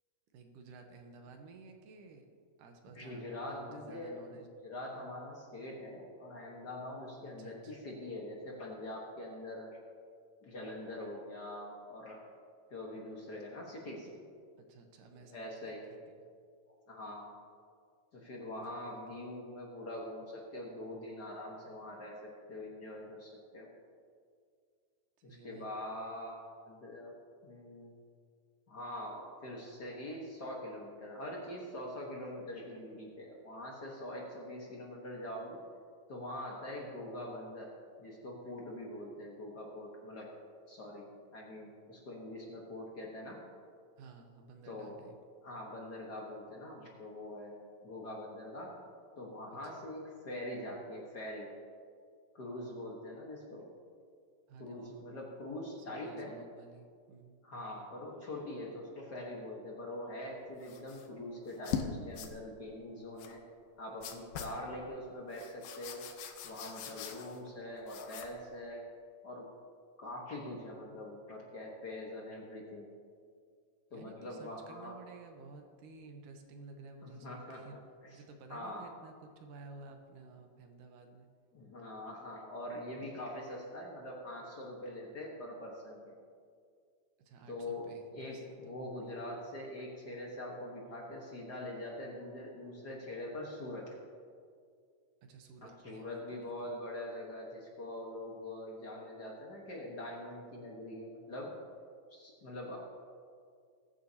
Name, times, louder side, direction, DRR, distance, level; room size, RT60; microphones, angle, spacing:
voice 1, 0.3-2.3 2.6-4.5 7.4-7.8 14.6-15.8 16.1-16.3 18.6-19.3 25.3-25.7 44.0-45.2 49.7-49.9 54.5-55.1 55.8-57.4 73.9-77.8 78.1-81.3 87.2-88.8 89.0-89.2 95.2-96.4, right 4 dB, 75° right, 4 dB, 2.5 m, -54 dB
voice 2, 2.9-9.8 10.4-12.2 12.7-14.3 15.3-15.9 16.7-17.3 18.1-23.7 25.2-27.1 27.4-28.0 28.7-35.6 36.1-37.7 38.0-40.3 40.7-43.4 44.7-45.0 45.4-47.6 47.8-48.8 49.2-51.5 52.3-53.7 54.6-56.4 57.4-63.4 63.8-66.0 66.4-68.8 69.2-69.5 70.0-72.9 73.9-75.0 77.0-78.2 78.5-78.9 81.5-86.1 87.5-93.9 95.8-101.5 102.1-102.8, left 1 dB, 65° left, -2 dB, 1.0 m, -43 dB
sound 1, 60.6-61.1 61.5-61.9 62.2-62.3 63.2-63.3 64.0-64.6 65.3-67.5 67.8-68.4, left 8 dB, 80° left, 2.6 m, -42 dB
21.5 x 9.5 x 2.8 m, 2.2 s
omnidirectional pair, 4.0 m